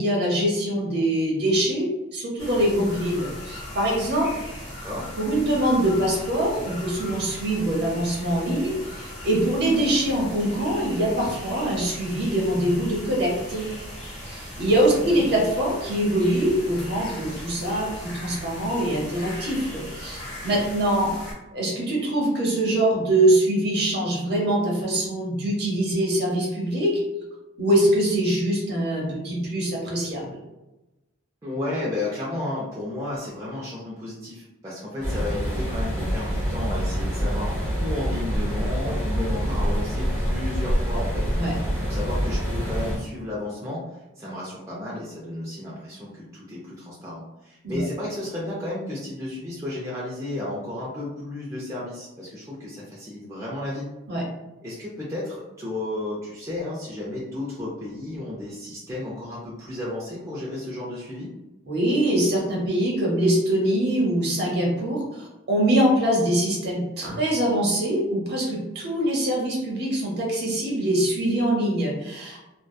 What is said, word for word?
Il y a la gestion des déchets, surtout dans les grandes villes. Par exemple, pour une demande de passeport, on peut souvent suivre l'avancement en ligne. Et pour les déchets encombrants, il y a parfois un suivi des rendez-vous de collecte. Il y a aussi les plateformes qui évoluent pour rendre tout ça plus transparent et interactif. Maintenant, est-ce que tu trouves que ce genre de suivi change vraiment ta façon d'utiliser les services publics ou est-ce que c'est juste un petit plus appréciable? Ouais, bah, clairement, hein, pour moi, c'est vraiment un changement positif. Parce qu'en fait, ça va éviter quand même de perdre du temps à essayer de savoir où en est une demande, ou même à relancer plusieurs fois, en fait. Ouais. Donc savoir que je peux quand même suivre l'avancement, ça me rassure pas mal et ça donne aussi l'impression que tout est plus transparent. Mais c'est Ouais. vrai que ce serait bien quand même que ce type de suivi soit généralisé à encore un peu plus de services, parce que je trouve que ça facilite vraiment la vie. Ouais. Est-ce que peut-être, to tu sais, hein, si jamais d'autres pays ont des systèmes encore un peu plus avancés pour gérer ce genre de suivi? Oui, et certains pays comme l'Estonie ou Singapour ont mis en place des systèmes très avancés où presque tous les services publics sont accessibles et suivis en ligne.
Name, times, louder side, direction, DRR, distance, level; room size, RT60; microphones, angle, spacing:
voice 1, 0.0-4.3 5.2-13.7 14.2-21.1 21.5-26.9 27.6-30.4 41.4-41.5 47.6-47.8 54.1-54.2 61.7-72.4, right 1 dB, 50° right, -2 dB, 0.7 m, -23 dB
sound 1, 2.4-21.3, left 1 dB, 30° left, 1.2 m, -38 dB
voice 2, 4.6-5.1 14.7-15.0 31.4-43.8 44.2-53.9 54.6-61.3, left 1 dB, 15° right, -7 dB, 0.3 m, -33 dB
sound 2, 35.0-43.0, equal, 5° left, 0.9 m, -26 dB
2.6 x 2.2 x 2.2 m, 1.0 s
head